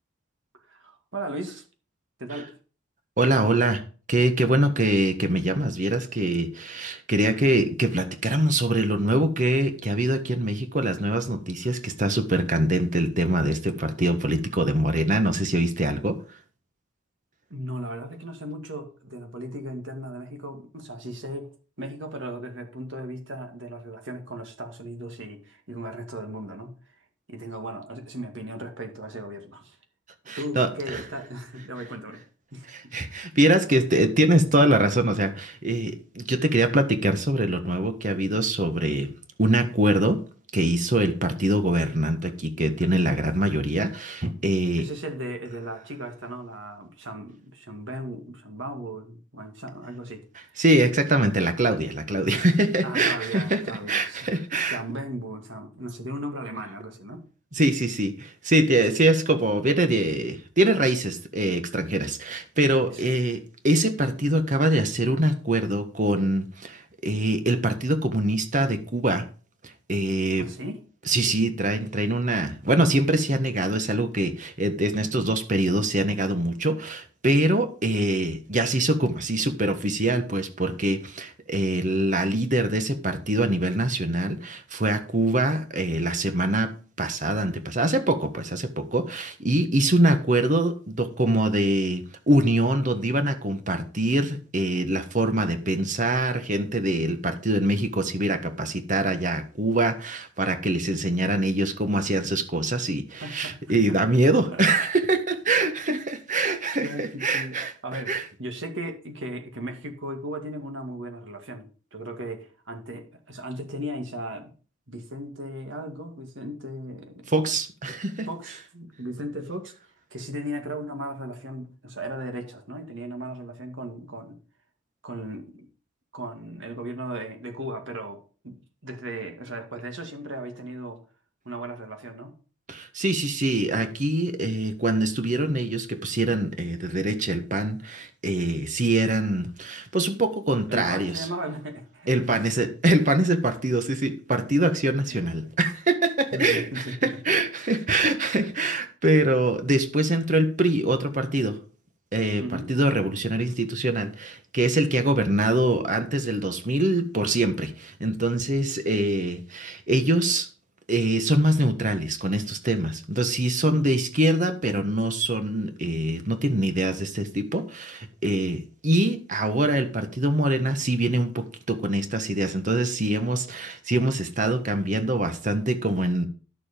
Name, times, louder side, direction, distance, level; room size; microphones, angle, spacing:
voice 1, 0.7-1.6 2.2-2.5 17.5-21.5 21.8-26.7 27.3-29.8 30.3-32.2 32.5-33.2 44.8-50.6 52.8-54.3 54.6-57.3 62.8-63.1 70.4-70.8 103.2-104.0 104.5-104.6 105.9-106.0 106.8-107.6 107.8-108.1 108.4-114.5 114.9-117.3 118.2-119.7 120.1-124.4 125.0-125.7 126.1-131.0 131.5-132.4 140.7-142.5 145.1-145.5 146.3-147.4 152.4-152.7 163.6-163.9, right 1 dB, 65° right, 2.1 m, -36 dB
voice 2, 3.2-16.2 30.3-31.0 32.7-39.1 39.4-40.2 40.5-44.9 50.6-53.6 53.9-54.8 57.5-69.3 69.6-70.5 71.1-107.7 108.1-108.2 117.3-118.3 132.7-141.3 142.1-151.6 152.1-160.5 160.9-176.3, right 1 dB, 40° right, 1.4 m, -24 dB
11.0 x 7.1 x 5.2 m
head